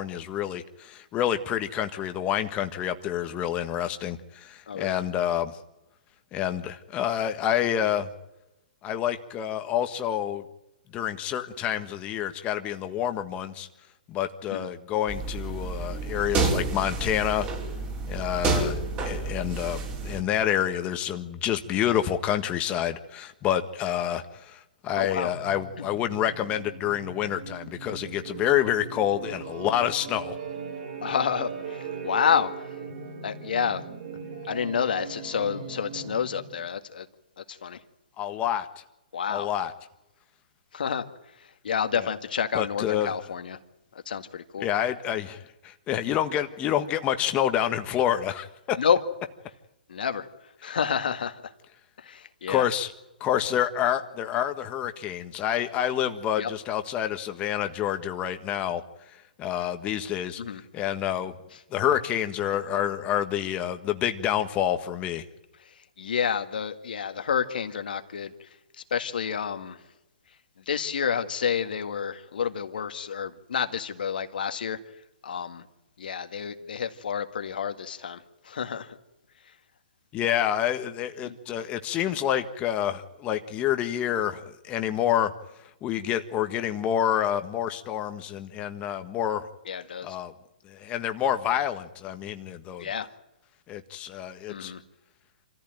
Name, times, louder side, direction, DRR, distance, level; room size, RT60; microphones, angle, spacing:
voice 1, 0.0-5.6 6.3-8.1 8.8-10.4 10.9-13.7 14.1-17.5 18.1-30.3 38.2-38.7 39.3-39.7 41.9-42.1 42.5-43.2 44.6-48.8 50.6-50.7 52.5-52.9 53.2-58.8 59.4-60.4 60.7-61.3 61.7-65.2 80.1-85.3 85.8-89.5 90.0-90.3 90.6-92.9 93.7-94.7, left 10 dB, 25° left, 8 dB, 1.5 m, -28 dB
voice 2, 4.7-5.0 14.5-14.6 24.9-25.3 31.0-31.5 32.0-32.5 33.2-33.8 34.5-37.1 37.6-37.8 39.1-39.5 40.7-41.0 41.6-43.6 44.1-44.7 48.8-49.0 49.9-50.2 50.6-51.3 52.1-52.6 56.4-56.5 60.4-60.6 66.0-68.3 68.9-69.8 70.7-74.8 75.2-75.6 76.0-78.2 78.5-78.9 81.3-81.4 89.7-90.2 92.8-93.1 94.5-94.8, left 7 dB, 70° left, 8 dB, 1.8 m, -29 dB
sound 1, 15.1-20.2, right 3 dB, 25° right, 5.4 m, -29 dB
sound 2, 25.3-36.7, right 5 dB, 55° right, 4.7 m, -39 dB
26.5 x 14.5 x 9.1 m, 0.97 s
hypercardioid pair, 135°, 5 cm